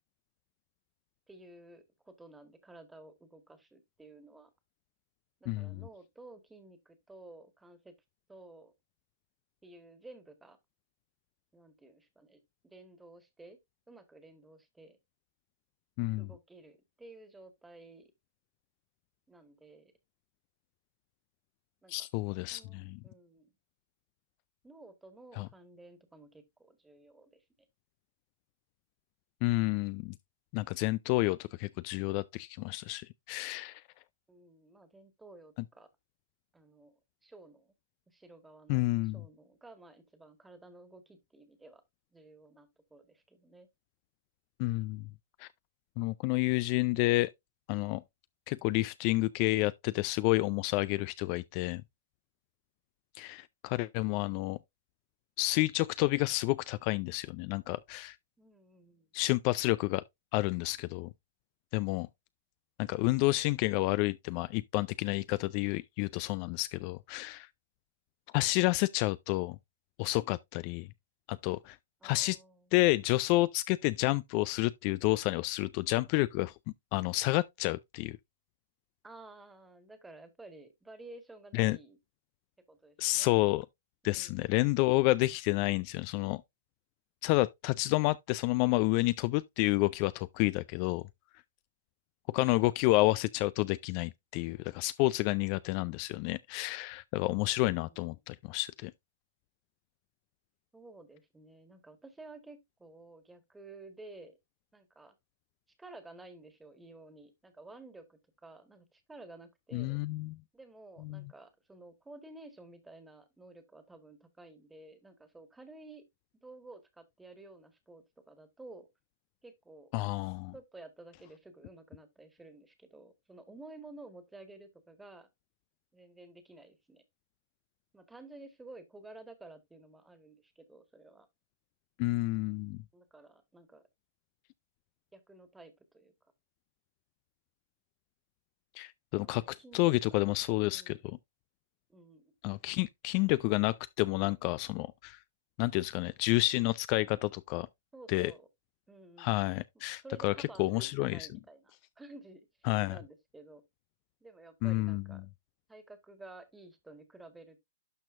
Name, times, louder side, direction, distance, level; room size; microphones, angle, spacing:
voice 1, 1.3-4.5 5.4-7.9 8.3-8.7 9.6-10.6 11.5-13.6 13.9-15.0 16.2-18.1 19.3-19.9 21.8-22.1 22.5-23.5 24.6-27.4 34.3-35.9 36.5-37.7 38.1-41.8 42.1-43.7 58.4-59.1 72.0-72.7 79.0-82.0 82.7-83.4 84.0-84.6 97.2-98.2 100.7-104.4 104.7-105.2 105.8-110.0 110.5-116.0 116.4-118.9 119.4-119.9 120.5-125.3 125.9-127.0 127.9-131.3 132.9-133.8 135.1-136.1 139.2-140.3 140.7-141.0 141.9-142.4 147.9-148.5 148.9-149.5 150.0-152.5 152.9-153.6 154.2-155.3 155.7-157.6, right 2 dB, 10° right, 1.7 m, -53 dB
voice 2, 5.5-5.8 16.0-16.3 21.9-23.0 25.4-25.5 29.4-30.1 30.5-33.8 38.7-39.2 44.6-45.1 45.4-45.5 46.0-47.3 47.7-48.0 48.5-51.8 53.1-54.6 55.4-58.2 59.1-60.0 60.3-61.1 61.7-62.1 62.8-67.5 68.3-69.6 70.0-70.9 71.3-71.8 72.0-72.4 72.7-76.6 76.9-78.2 81.5-81.8 83.0-83.7 84.0-86.4 87.2-91.1 92.3-98.9 109.7-110.4 111.0-111.3 119.9-120.5 132.0-132.8 138.8-141.2 142.4-145.2 145.6-147.7 148.1-148.3 149.2-151.3 152.7-153.0 154.6-155.0, left 20 dB, 40° left, 0.4 m, -30 dB
12.0 x 4.5 x 2.5 m
hypercardioid pair, 125°, 0 cm